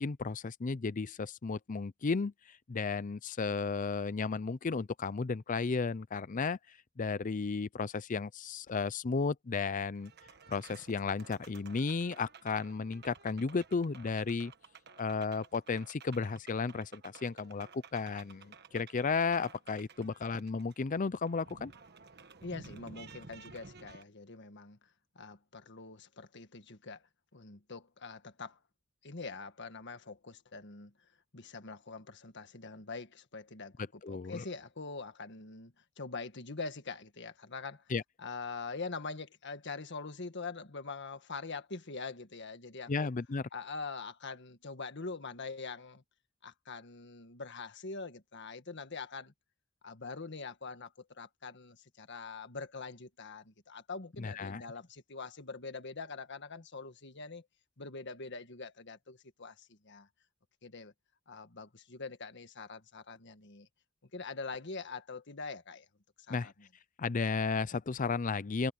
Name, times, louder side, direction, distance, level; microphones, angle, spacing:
voice 1, 0.0-10.1 10.5-14.5 15.0-21.7 34.0-34.4 37.9-38.0 42.9-43.5 54.2-54.6 66.3-66.5 67.0-68.7, left 4 dB, 40° left, 0.5 m, -34 dB
sound 1, 10.0-24.0, right 4 dB, 50° right, 1.4 m, -54 dB
voice 2, 22.4-28.6 29.0-30.9 31.3-37.8 38.2-43.1 43.5-46.0 46.4-49.3 49.8-57.5 57.8-60.1 60.6-60.9 61.3-63.7 64.1-65.9 66.3-66.5, left 4 dB, 60° left, 1.6 m, -44 dB
head